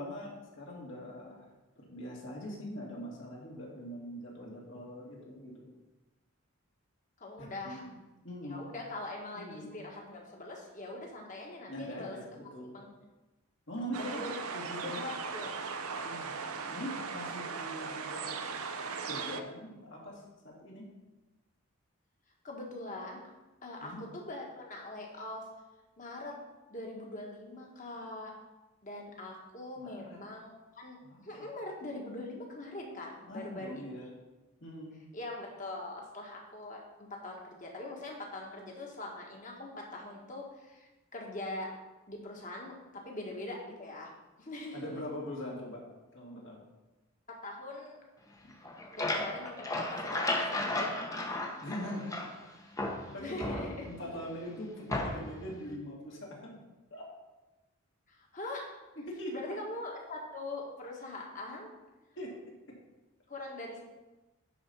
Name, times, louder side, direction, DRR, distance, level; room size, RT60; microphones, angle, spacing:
voice 1, 0.0-1.5 1.8-5.8 7.4-7.9 8.2-8.7 9.3-9.8 11.7-12.8 13.7-15.0 16.0-16.4 16.7-18.6 19.1-20.9 23.8-24.0 29.8-30.2 31.0-31.5 33.2-34.1 34.6-35.0 44.7-45.8 46.1-46.6 48.4-48.5 51.6-52.2 53.1-53.5 53.9-56.5 56.9-57.1 59.1-59.3 62.2-62.4, equal, 60° left, -3 dB, 2.2 m, -42 dB
voice 2, 7.2-7.9 8.4-12.2 12.7-12.9 13.9-14.3 14.8-15.6 22.4-23.2 23.6-25.4 26.0-26.3 26.7-28.3 28.8-31.0 31.2-33.9 35.1-36.8 37.1-41.7 42.1-44.1 44.4-45.0 47.3-48.0 48.9-50.9 53.2-53.9 58.1-58.7 59.3-61.7 63.3-63.9, left 2 dB, 35° left, -1 dB, 1.6 m, -42 dB
sound 1, 13.9-19.4, right 5 dB, 90° right, 0.6 m, -38 dB
sound 2, 48.5-52.4 52.8-54.1 54.9-55.4, left 2 dB, 15° left, 0.8 m, -34 dB
10.0 x 4.2 x 5.6 m, 1.1 s
head